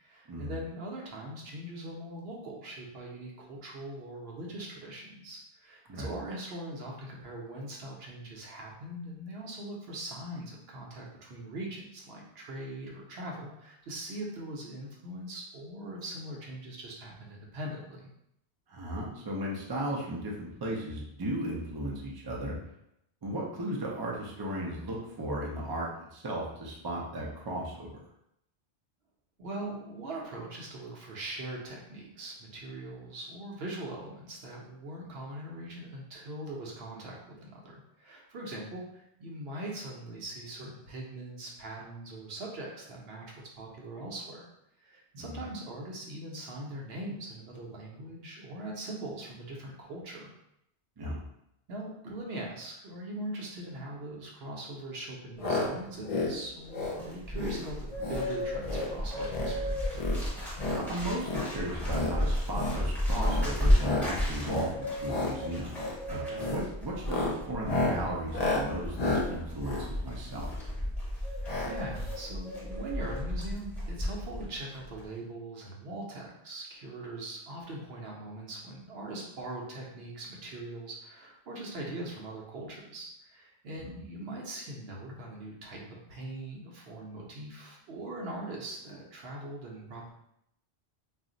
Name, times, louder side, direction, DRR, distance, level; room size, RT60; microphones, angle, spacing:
voice 1, 0.0-18.1 29.4-43.2 43.6-44.4 44.8-50.3 51.7-59.8 66.1-66.5 71.4-90.1, right 1 dB, 65° right, -2 dB, 0.9 m, -41 dB
voice 2, 18.7-22.6 23.2-28.0 45.2-45.4 51.0-51.2 60.8-65.8 66.1-70.5 83.8-83.9, right 1 dB, 35° right, -2 dB, 0.3 m, -36 dB
sound 1, 55.4-55.7 56.0-56.3 56.7-57.0 57.3-57.6 58.0-58.3 58.6-58.9 59.2-59.6 59.9-60.8 61.2-61.5 61.9-62.1 62.5-62.8 63.2-63.5 63.8-64.1 64.4-64.7 65.0-65.3 65.7-66.0 66.3-66.6 67.0-70.7 71.4-71.7 72.0-72.1 72.3-72.4, left 2 dB, 50° left, 0.5 m, -32 dB
Bird, 56.6-74.5 74.7-75.0, left 1 dB, ahead, 0.8 m, -33 dB
2.4 x 2.1 x 3.7 m, 0.79 s
omnidirectional pair, 1.1 m